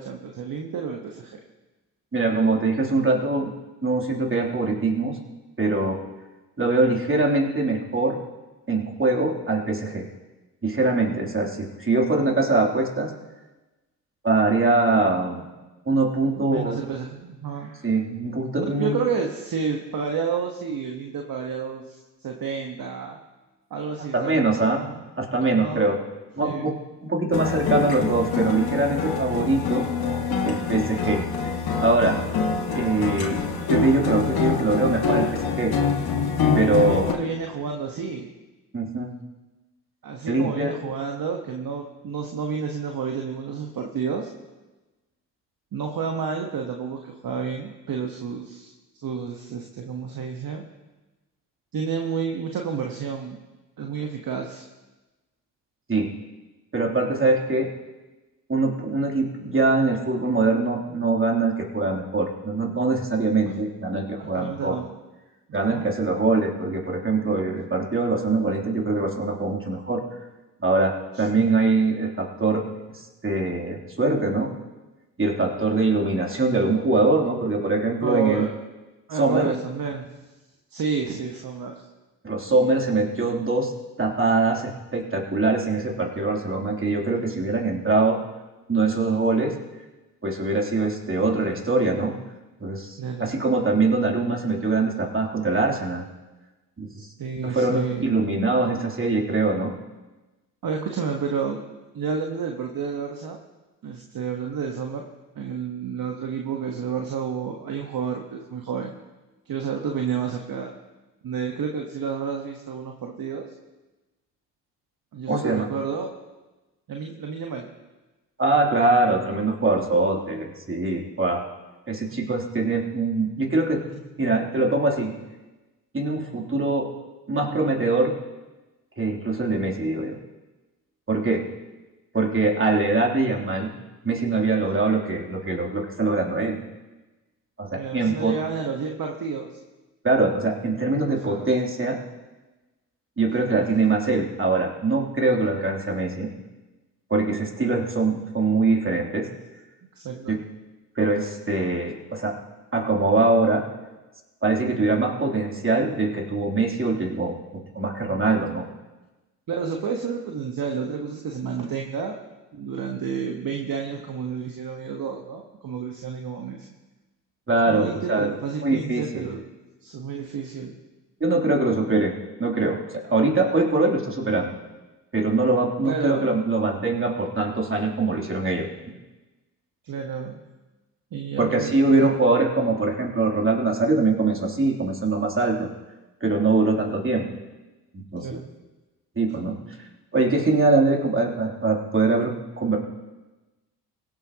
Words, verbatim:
empezó el Inter o el P S G? Mira, como te dije hace un rato, no siento que haya favoritismos, pero lo veo ligeramente mejor en juego al P S G. Ligeramente, o sea, si, si yo fuera una casa de apuestas, pagaría uno punto, Menos el P S G. Ajá. sí, un punto, Yo, yo creo un- que si pagaría dos y el Inter pagaría dos setenta, algo así, hasta ¿sabes? menos, ¿ah? Hasta menos, Ajá, creo. Un, sí. un- un poquito más cercano a los dos, pero ligeramente favorito el P S G. Ahora, eh, yo te digo que lo, yo te digo que lo veo mejor el P S G, Es porque pero viene jugando así. ujú, Así el como viene Inter, jugando, que no, no, no viene siendo favorito en ninguno de sus partidos. No juega mal, pero tampoco es que juega bien. Pero sus, sus, este, ¿cómo se dice? Tiene muy, mucha conversión. Es muy eficaz. sí, pero aparte, ¿sabes qué? Uno, un equipo ya en el fútbol moderno no gana el que juega mejor, no, no- no necesariamente gana el que juega Actualmente mejor, no. gana el que hace los goles, porque por ejemplo el, el partido de Barcelona-cuarenta yo creo que Barcelona jugó mucho mejor. Ahora, también hay el factor este, suerte, ¿no? Y el factor de iluminación de algún jugador, ¿no? Porque por ejemplo en O el Sommer, errores también. Sí, sí, Sommer. los Sommer se metió dos tapadas espectaculares en ese partido de Barcelona que yo creo que si hubieran entrado uno de esos dos goles, pues hubiera sido este, otra la historia, ¿no? Entonces, así Claro. como también Donnarumma se metió grandes tapadas contra el Arsenal. Entonces, ellos Sí, fueron los sí. iluminados de esta serie, creo, ¿no? Oye, escúchame, pero ya hablando del partido del Barça, este, hablando de Sommer, en el otro equipo que es el Barça, hubo- hay un jugador que es muy joven. Quiero saber tu opinión acerca de él. Creo que sí lo habrás visto algunos partidos. Yo ¿Cómo sé se que llama? recuerdo. Lamine Lamine Yamal. Ah, claro, tremendo jugadorzote, sí, guau. Ese chico es- tiene un... Yo creo que, mira, te lo pongo así, tiene un futuro más prometedor que incluso el de Messi, digo yo. ¿Por qué? Porque a la edad de Yamal, Messi no había logrado lo que, lo que, lo, lo que está logrando él. O sea, Mira, Messi en, no pot- llegaba ni a los diez partidos. claro, o sea, en términos de Fijaos. potencia, yo creo que la tiene más él. Ahora, no creo que lo alcance a Messi, porque sus estilos son, son muy diferentes. Yo- Exacto. pero este, o sea, a como va ahora, parece que tuviera más potencial del que tuvo Messi o, el que, o, o- o más que Ronaldo, ¿no? Claro, se puede ser el potencial. La otra cosa es que se mantenga durante veinte años como lo hicieron ellos dos, ¿no? Como Cristiano y como Messi. Bueno, Claro, o sea, veinte, fácil muy quince, difícil. pero eso es muy difícil. Yo no creo que lo supere, no creo. O sea, ahorita, hoy por hoy lo está superando, pero no lo va, no creo que Claro, lo, lo mantenga por tantos años como lo hicieron ellos. claro. Y a Porque ver, así hubieron ya. jugadores como, por ejemplo, Ronaldo Nazario también comenzó así, comenzó en lo más alto, pero no duró tanto tiempo. Entonces, Claro. sí, pues, ¿no? Oye, qué genial, Andrés, com- a- a- para poder haber conversado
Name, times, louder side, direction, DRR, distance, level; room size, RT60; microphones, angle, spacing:
voice 1, 0.0-1.4 16.3-17.9 18.6-22.0 22.2-23.2 23.7-24.5 25.6-25.9 26.4-26.8 36.6-38.3 40.0-44.3 45.7-48.7 49.0-50.6 51.7-53.4 53.8-54.7 63.4-63.5 64.2-65.0 65.7-65.9 71.1-71.7 78.0-78.6 79.1-80.1 80.7-81.9 93.0-93.3 97.2-98.1 100.6-101.6 101.9-103.4 103.8-105.1 105.3-108.9 109.5-110.7 111.2-113.5 115.1-116.1 116.9-117.7 137.7-139.6 141.1-141.5 143.4-143.6 149.9-150.4 159.5-162.2 162.5-166.7 167.7-169.4 169.8-170.7 175.8-176.3 179.8-180.4 181.1-182.2 188.2-188.5, right 6 dB, 45° right, 2 dB, 1.5 m, -30 dB
voice 2, 2.1-3.5 3.8-5.2 5.6-6.0 6.6-8.2 8.7-10.0 10.6-13.1 14.2-15.5 15.8-16.8 17.8-18.9 24.1-26.0 26.3-26.8 27.0-29.8 30.4-31.2 31.8-32.2 32.7-33.4 33.7-35.7 36.5-37.1 38.7-39.1 40.3-40.7 55.9-56.1 56.7-57.7 58.5-64.8 65.5-70.0 70.6-72.6 73.2-74.5 75.2-78.4 79.2-79.5 82.2-83.7 84.0-88.2 88.7-89.5 90.2-92.2 92.6-96.1 96.8-97.1 97.4-99.7 115.3-115.7 118.4-121.4 121.9-123.8 124.2-125.1 125.9-126.9 127.3-128.1 129.0-130.2 131.1-131.5 132.1-133.7 134.0-136.6 137.6-138.3 140.0-142.0 143.2-146.3 147.1-149.3 150.3-150.4 150.9-152.3 152.7-153.6 154.4-157.4 157.7-158.6 167.5-168.3 168.6-169.2 171.2-172.8 173.1-174.5 175.1-178.7 181.4-185.7 186.2-187.3 187.9-188.4 189.1-189.6 190.1-192.8, right 3 dB, 25° right, -1 dB, 3.3 m, -23 dB
sound 1, 27.3-37.1, left 5 dB, 50° left, 2.0 m, -25 dB
23.5 x 9.0 x 3.0 m, 1.1 s
hypercardioid pair, 45°, 47 cm